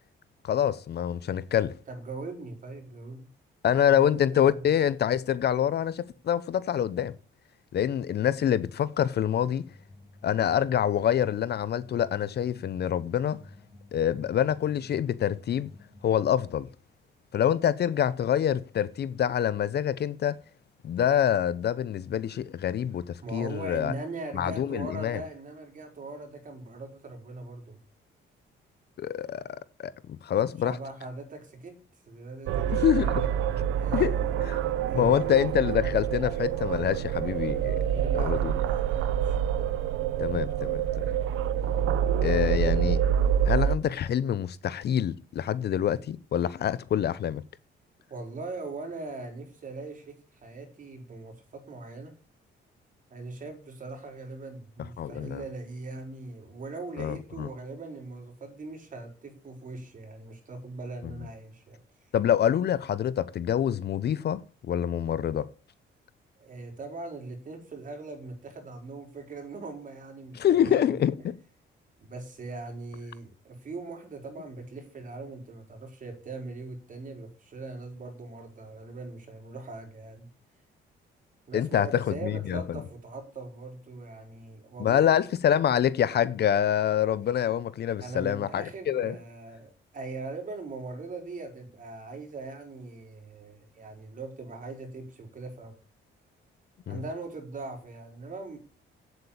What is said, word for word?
خلاص ما مش هنتكلم. طب جاوبني، طيب جاوبني. انا لو انت انت قلت ايه، انت عايز ترجع لورا، انا شايف إن أنا المفروض اطلع لقدام. لان الناس اللي بتفكر في الماضي انا ارجع واغير اللي انا عملته، لا، انا شايف ان ربنا آه، بنى كل شيء بترتيب هو الافضل. فلو انت هترجع تغير الترتيب ده على مزاجك انت، ده ده بالنسبة لي شيء غريب ما هو وتفكير ان آه، انا معدوم رجعت ورا ده، الإيمان. ان انا رجعت ورا ده كان بإرادة ربنا برضو. خلاص مش هبقى براحتك. حضرتك سكت، ده, ده مش ما هو انت انت اللي دخلتنا في حتة ملهاش يا حبيبي ردود. ماشي. تمام تمام تمام. آه يعني، هل عندك حلم مستحيل لحد دلوقتي ولا حققت كل أحلامك؟ والله هو انا نفسي الاقي شريكة حياتي بمواصفات معينة. انا شايف بصراحة غالبا لا حول مستحيل الله. الاقيه يعني، ولو اه اه. لقيته غالبا المواصفات دي مش هتفه في وشي يعني، مش هتاخد بالها ان انا عايش يعني. طب لو قالوا لك حضرتك تتجوز مضيفة ولا ممرضة؟ آه، طبعا الاتنين في الاغلب متاخد عنهم فكرة ان هم يعني مش كويسين. بس يعني فيهم واحدة طبعا بتلف العالم، انت ما تعرفش هي بتعمل ايه، والتانية بيخش لها ناس برضو مرضى غالبا مش هيعملوا حاجة يعني. ناس، انت ما بس هتاخد هي مين يا فندم؟ بتلطف وتعطف برضو يعني ما لا، والله. ألف سلامة عليك يا حاج، آه، ربنا يقومك لينا انا بالسلامة، من حاجة اخر كده. آه، هي غالبا الممرضة دي هتبقى عايزة يعني، يعني اللي هو بتبقى عايزة تبسي وكده، مم. فعندها نقطة ضعف يعني. انما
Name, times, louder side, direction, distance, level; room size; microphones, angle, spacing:
voice 1, 0.4-1.7 3.6-7.1 7.7-9.6 10.2-13.4 13.9-15.7 16.0-16.7 17.3-20.4 20.8-23.9 24.3-25.2 29.0-29.4 29.8-30.8 32.8-33.2 33.9-34.1 34.4-34.6 34.9-37.8 38.2-38.5 40.2-40.8 42.2-43.0 43.5-47.4 55.0-55.4 57.0-57.5 62.1-64.4 64.7-65.5 70.4-71.1 81.5-82.8 84.8-89.2 96.9-97.0, left 9 dB, 55° left, 0.7 m, -26 dB
voice 2, 1.9-3.3 3.8-4.7 23.2-27.8 30.6-31.8 32.1-32.8 33.8-34.3 34.9-35.3 37.9-39.4 48.1-52.1 53.1-61.8 66.4-71.0 72.0-80.3 81.5-85.1 88.0-95.7 96.9-98.6, right 3 dB, 40° right, 4.3 m, -40 dB
nuxvox deep, 9.5-16.8, left 2 dB, 10° left, 6.3 m, -52 dB
sound 1, 32.5-43.8, right 9 dB, 90° right, 0.8 m, -27 dB
8.8 x 8.0 x 8.5 m
cardioid pair, 105°, 20 cm